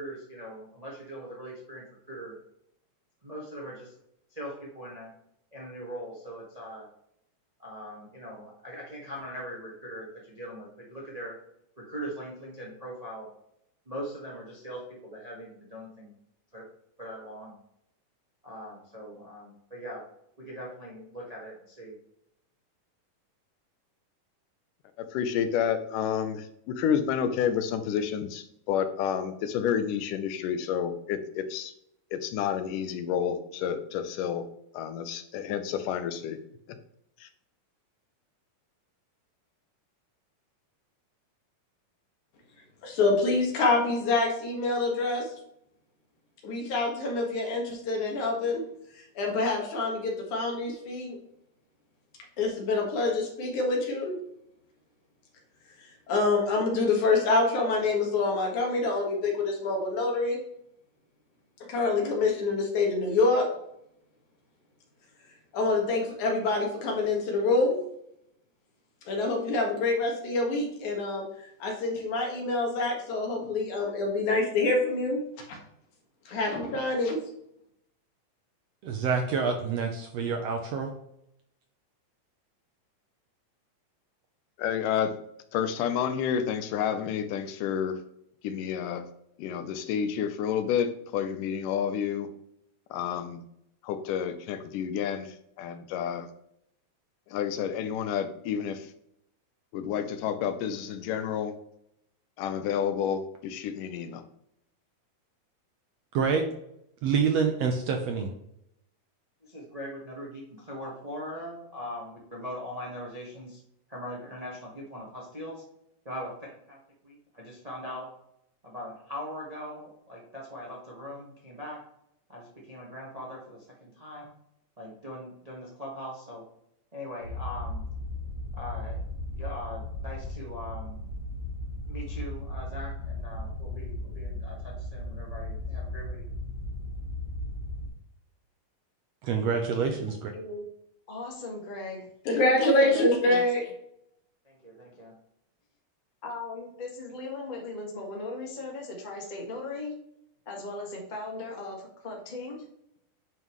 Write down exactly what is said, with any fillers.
You know, unless you're dealing with a really experienced recruiter, most of them are just salespeople in a, in a new role. So it's, uh, um, you know, I, I can't comment on every recruiter that you're dealing with, but if you look at their recruiter's LinkedIn profile, most of them are just salespeople that haven't even been doing anything for, for that long. Um, so, um, but yeah, we can definitely look at it and see. I appreciate that. Um, recruiters been okay with some positions, but um, it's a very niche industry, so it, it's it's not an easy role to to fill. Um, that's hence the finder's fee. So please copy Zach's email address. Reach out to him if you're interested in helping and perhaps trying to get the founder's fee. It's been a pleasure speaking with you. Um, I'm going to do the first outro. My name is Laura Montgomery, the only ubiquitous mobile notary, currently commissioned in the state of New York. I want to thank everybody for coming into the room. And I hope you have a great rest of your week. And um, I sent you my email, Zach, so hopefully um, it'll be nice to hear from you. Happy signings. Zach, you're up next for your outro. Hey, uh, first time on here. Thanks for having me. Thanks for giving me, uh, you know, the stage here for a little bit. Pleasure meeting all of you. Um, hope to connect with you again. And uh, like I said, anyone that even if would like to talk about business in general, I'm available. Just shoot me an email. Greg, Leland, and Stephanie. This is Greg with Notary Geek in Clearwater, Florida. Um, we promote online notarizations primarily for international people and apostilles. You'll have a fantastic week. I just found out about an hour ago, like that's why I left the room, came back. I just became a grandfather for the second time, like doing doing this clubhouse. So anyway, um, uh, yeah, uh, nice to um, meet you, uh, Zach, and uh, we'll be we'll be in uh, touch soon. Everybody have a great week. Congratulations, Greg. Awesome, Greg. Congratulations, Greg. Thank you, thank you. Um, this is Leland with Leland's Mobile Notary Service, a tri-state notary, as well as a founder of Club Ting.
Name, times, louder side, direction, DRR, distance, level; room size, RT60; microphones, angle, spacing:
voice 1, 0.0-2.3 3.2-3.9 4.3-5.1 5.5-6.9 7.6-11.4 11.8-13.3 13.8-16.1 16.5-16.7 17.0-17.6 18.4-20.1 20.4-22.0 109.4-113.6 113.9-115.6 116.0-118.1 118.6-121.8 122.3-124.3 124.8-126.4 126.9-127.8 128.5-131.0 131.8-136.3 144.4-145.2, equal, 30° right, -3 dB, 0.7 m, -41 dB
voice 2, 25.0-31.7 32.1-34.4 34.7-36.4 36.7-36.8 37.2-37.3 84.6-85.2 85.5-88.0 88.4-89.1 89.4-92.3 92.9-93.4 93.8-96.3 97.3-98.9 99.7-101.5 102.4-104.2, left 8 dB, 90° left, 9 dB, 2.3 m, -30 dB
voice 3, 42.8-45.3 46.4-48.6 49.2-51.2 52.4-54.1 56.1-60.4 61.7-63.5 65.5-67.8 69.1-71.3 71.6-75.2 76.3-77.2 142.3-143.6, left 3 dB, 70° left, 0 dB, 3.0 m, -26 dB
voice 4, 78.8-80.9 106.1-106.5 107.0-108.3 139.2-140.3, right 6 dB, 70° right, 4 dB, 1.6 m, -27 dB
sound 1, 127.2-137.9, left 2 dB, 45° right, 3.2 m, -36 dB
voice 5, 140.3-140.6 141.1-143.4 146.2-149.9 150.4-152.6, left 3 dB, 30° left, -1 dB, 0.8 m, -38 dB
9.4 x 5.4 x 3.1 m, 0.75 s
omnidirectional pair, 3.6 m